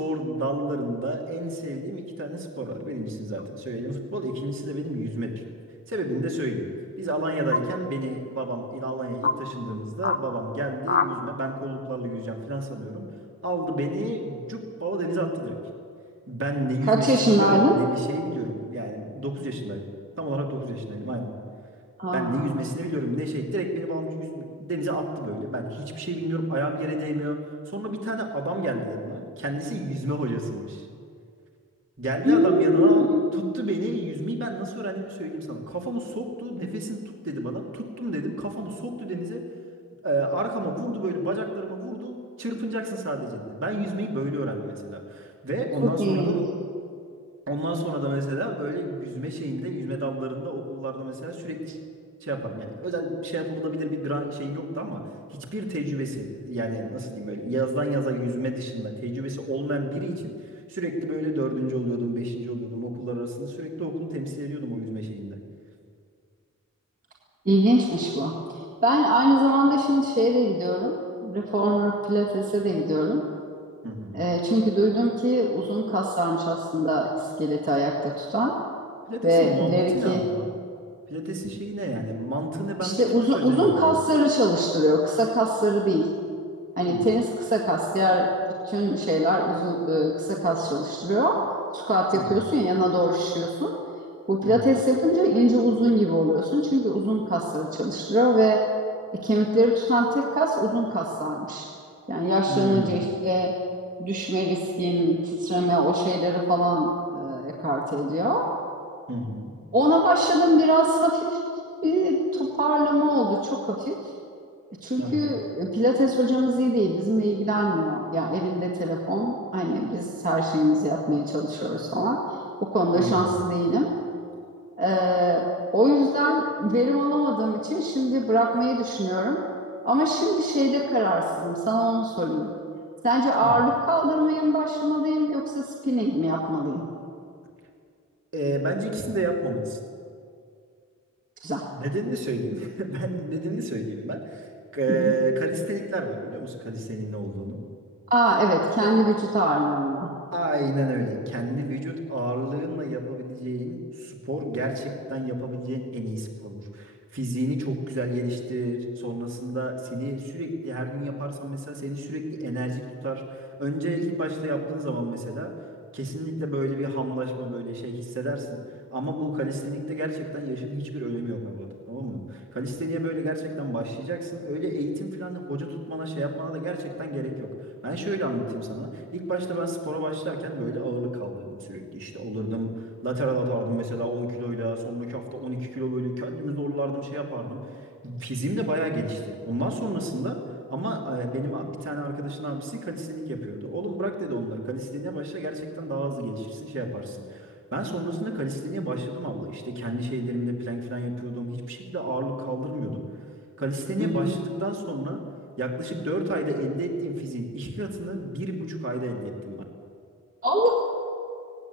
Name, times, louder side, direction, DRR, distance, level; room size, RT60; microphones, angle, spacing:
voice 1, 0.0-5.4 5.9-6.7 7.0-13.0 13.4-15.6 16.3-19.8 20.2-21.3 22.1-27.4 27.7-30.9 32.0-33.0 33.3-39.4 40.0-46.5 47.5-51.8 52.2-55.0 55.3-60.3 60.7-65.4 73.8-74.2 79.1-80.5 81.1-84.0 86.8-87.1 92.1-92.4 94.4-94.7 102.5-103.1 109.1-109.5 115.0-115.3 122.9-123.4 133.4-133.5 138.3-139.8 141.7-147.6 150.3-165.5 165.9-168.6 168.9-177.5 177.8-187.6 188.0-190.4 190.7-203.0 203.6-205.2 205.6-209.6, right 1 dB, 60° right, 1 dB, 2.9 m, -30 dB
sound 1, 3.4-3.5 5.0-5.4 7.5-7.6 8.5-8.6 9.2-9.4 10.0-10.2 10.8-11.1, left 4 dB, 45° left, 0.9 m, -25 dB
voice 2, 16.9-17.7 22.0-22.6 32.2-33.2 46.0-46.4 67.5-73.2 74.1-78.5 79.2-80.2 82.8-86.1 86.8-88.3 88.6-91.4 91.7-93.7 94.3-98.6 99.2-101.7 102.1-103.5 104.0-108.5 109.7-111.4 111.8-114.0 114.8-122.2 122.6-123.9 124.8-125.5 125.7-129.4 129.8-132.5 133.0-136.8 141.4-141.6 144.9-145.1 148.1-150.1 204.0-204.3 210.4-210.7, equal, 40° right, -1 dB, 1.9 m, -23 dB
18.0 x 18.0 x 8.5 m, 2.3 s
head